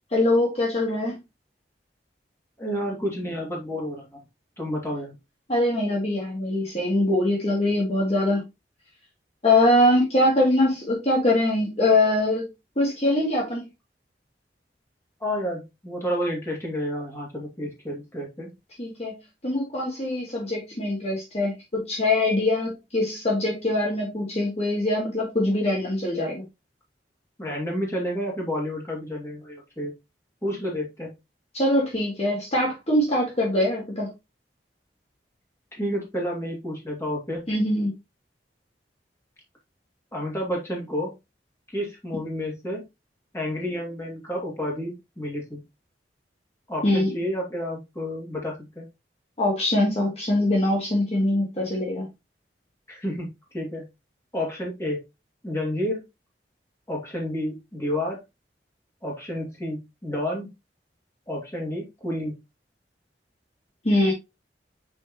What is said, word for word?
Hello, क्या चल रहा है? यार कुछ नहीं यार, बस बोर हो रहा था। तुम बताओ यार। अरे मेरा भी यार, मेरी सेम बोरियत लग रही है बहुत ज्यादा। अह क्या करना, क्या करें? क्विज खेलें क्या अपन? हाँ यार, वो थोड़ा बहुत इंटरेस्टिंग रहेगा। हाँ चलो प्लीज खेलते हैं फिर। ठीक है। तुमको कौन सी सब्जेक्ट्स में इंटरेस्ट है? कुछ है आइडिया? किस सब्जेक्ट के बारे में पूछे क्विज, या मतलब कुछ भी रैंडम चल जाएगा? रैंडम भी चलेगा या फिर बॉलीवुड का भी चलेगा, या फिर पूछ लो, देखते हैं। चलो ठीक है, स्टार्ट तुम स्टार्ट कर दो यार, बता। ठीक है, तो पहला मैं ही पूछ लेता हूँ फिर। हम्म हम्म, अमिताभ बच्चन को किस मूवी में से एंग्री यंग मैन का उपाधि मिली थी? ऑप्शन हम्म। चाहिए या फिर आप अ, बता सकते हैं? ऑप्शंस ऑप्शंस बिना ऑप्शन के नहीं पता चलेगा। ठीक है। ऑप्शन ए जंजीर, ऑप्शन बी दीवार, option C don, option D कुली। हम्म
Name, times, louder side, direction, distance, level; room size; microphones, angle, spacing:
voice 1, 0.1-1.1 5.5-8.4 9.4-12.5 12.8-13.6 18.8-19.1 19.4-26.4 31.5-34.1 37.5-37.9 46.8-47.1 49.4-52.1 63.8-64.1, left 1 dB, 35° left, 1.9 m, -23 dB
voice 2, 2.6-4.2 4.6-5.1 15.2-18.5 27.4-29.9 30.4-31.1 35.7-37.4 40.1-41.1 41.7-42.8 43.3-45.6 46.7-48.8 52.9-53.3 53.5-53.8 54.3-55.0 55.4-56.0 56.9-58.2 59.0-60.5 61.3-62.3, equal, 15° left, 2.5 m, -30 dB
6.5 x 5.1 x 2.9 m
head